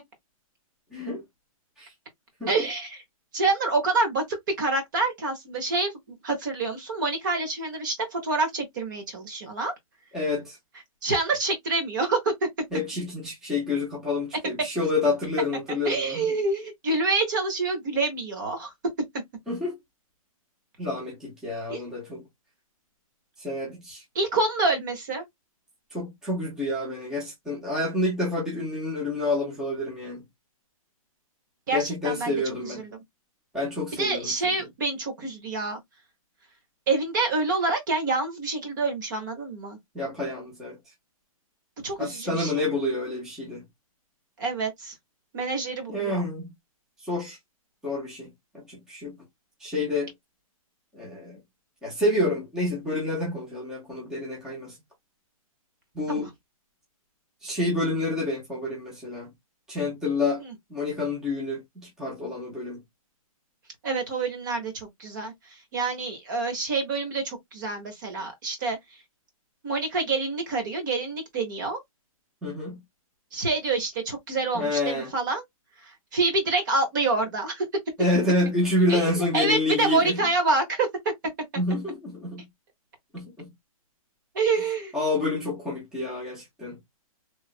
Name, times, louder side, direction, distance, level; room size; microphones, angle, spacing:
voice 1, 0.9-1.2 1.8-1.9 2.4-2.6 10.1-10.6 12.7-16.2 19.5-19.8 20.8-22.2 23.4-24.0 25.9-30.2 31.7-32.8 33.5-34.5 39.9-40.8 42.0-43.6 45.9-46.5 47.0-47.4 47.8-49.2 49.6-50.1 50.9-51.4 51.8-54.8 55.9-56.3 57.4-59.3 59.7-60.4 60.7-62.8 72.4-72.8 74.5-75.1 78.0-80.3 81.6-82.4 83.1-83.5 84.9-86.8, left 2 dB, 5° right, 0.7 m, -28 dB
voice 2, 2.5-3.0 3.3-5.9 6.2-9.7 11.0-12.3 15.8-18.7 21.7-21.8 24.1-25.2 31.7-32.4 32.6-32.9 34.0-35.8 36.9-39.8 41.8-42.6 44.4-44.9 45.3-46.2 56.1-56.2 63.8-65.3 65.7-68.8 69.6-71.8 73.3-75.4 76.1-77.6 78.9-80.9 84.3-84.9, right 3 dB, 35° right, 0.9 m, -27 dB
3.1 x 2.4 x 2.4 m
hypercardioid pair, 175°, 19 cm